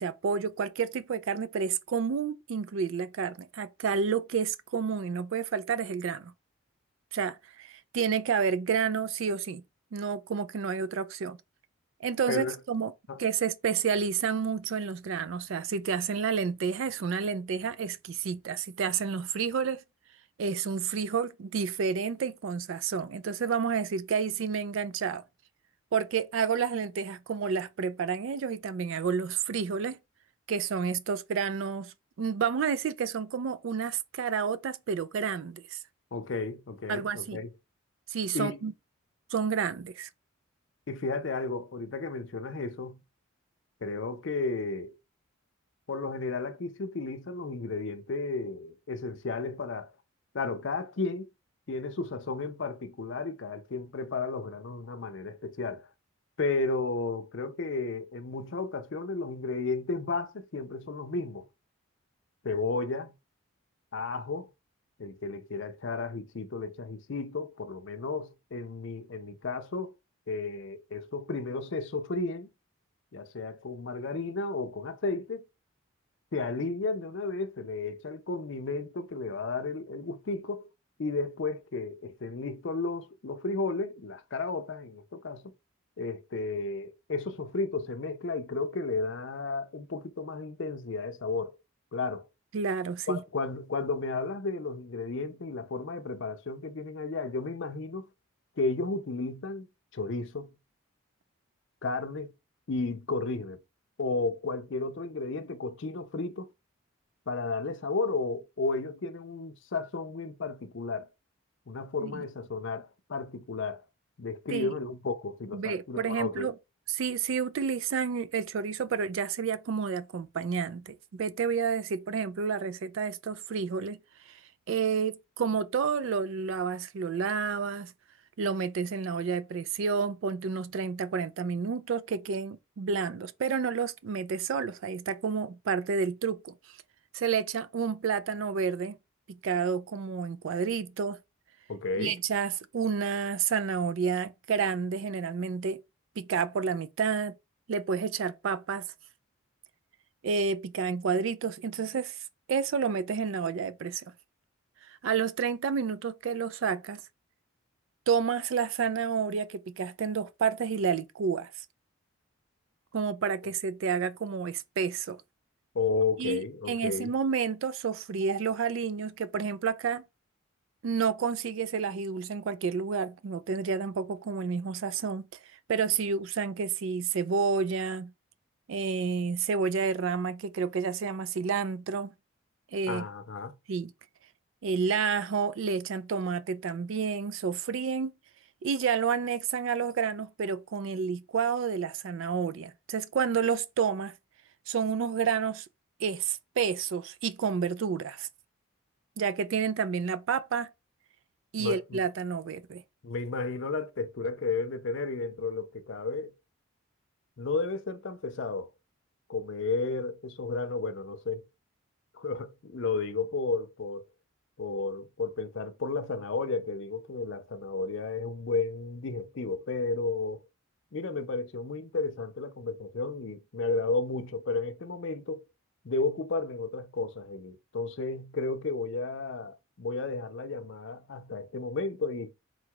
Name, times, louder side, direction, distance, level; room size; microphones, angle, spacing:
voice 1, 0.0-6.3 7.1-9.6 9.9-11.4 12.0-12.9 13.2-19.8 20.4-25.2 25.9-30.0 30.5-35.8 36.9-37.4 38.1-38.7 39.3-40.1 92.5-93.2 112.0-112.3 114.5-114.7 115.5-116.5 116.9-124.0 124.7-127.9 128.4-136.5 137.1-139.0 139.3-141.2 142.0-145.8 146.2-147.3 147.7-148.9 150.2-152.2 152.5-154.0 155.0-157.0 158.1-161.5 162.9-165.2 166.2-166.4 166.7-170.0 170.8-175.2 175.7-178.1 178.7-182.1 182.7-183.0 183.7-183.9 184.6-188.1 188.6-194.1 194.7-195.7 196.0-198.3 199.2-200.7 201.5-202.8, right 6 dB, 65° right, 0.3 m, -30 dB
voice 2, 36.1-37.5 38.3-38.6 40.9-43.0 43.8-45.0 45.9-49.9 50.3-51.3 51.7-55.9 56.4-61.5 62.4-63.1 63.9-64.5 65.0-69.9 70.3-72.5 73.1-75.5 76.3-80.7 81.0-85.4 86.0-91.5 91.9-92.3 93.1-98.1 98.6-99.7 99.9-100.5 101.8-102.3 102.7-103.6 104.0-106.5 107.3-111.1 111.7-113.8 114.2-116.5 141.7-142.1 165.7-167.1 182.9-183.6 201.6-202.0 203.0-206.3 207.4-208.7 209.3-211.4 212.1-214.0 214.6-220.4 220.9-225.5 225.8-232.3, left 3 dB, 60° left, 0.5 m, -33 dB
3.9 x 2.3 x 4.6 m
head